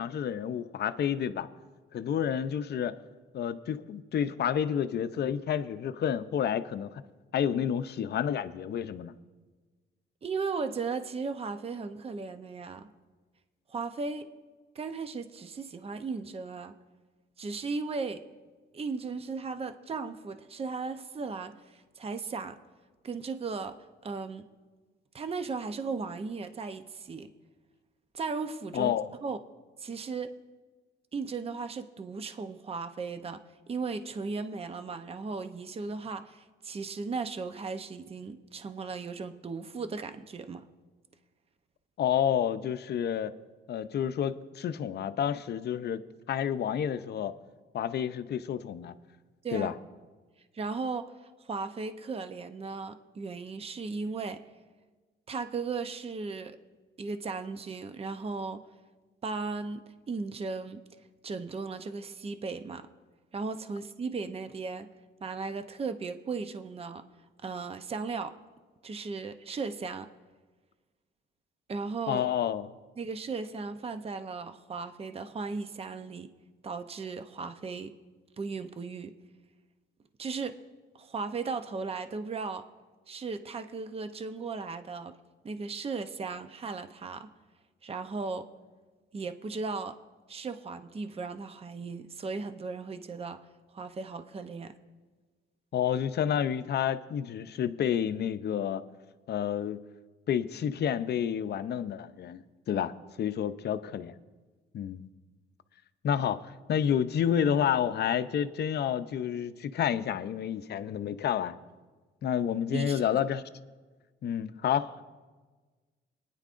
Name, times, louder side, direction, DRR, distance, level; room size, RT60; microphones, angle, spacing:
voice 1, 0.0-1.5 1.9-3.0 3.3-6.9 7.3-9.1 28.7-29.1 42.0-43.3 43.7-46.0 46.3-47.3 47.7-48.9 49.5-49.7 72.1-72.7 95.7-98.8 99.3-99.8 100.3-102.9 103.2-104.1 104.7-105.1 106.0-111.5 112.2-113.4 114.2-114.9, left 9 dB, 55° left, 12 dB, 0.6 m, -29 dB
voice 2, 10.2-12.9 13.7-14.3 14.7-16.8 17.4-18.2 18.7-22.6 23.0-24.5 25.1-27.3 28.1-28.9 29.2-29.4 29.8-30.4 31.1-40.7 49.4-49.7 50.5-54.4 55.3-56.6 57.0-58.6 59.2-60.8 61.2-62.9 63.3-64.9 65.2-67.0 67.4-68.4 68.8-70.1 71.7-72.3 73.0-76.3 76.6-78.0 78.4-79.1 80.2-80.6 80.9-82.7 83.1-85.1 85.4-87.3 87.8-88.5 89.1-90.0 90.3-93.4 93.7-94.7 112.7-113.2, right 4 dB, 30° right, 10 dB, 0.7 m, -36 dB
22.0 x 9.9 x 2.5 m, 1.3 s
cardioid pair, 90°, 20 cm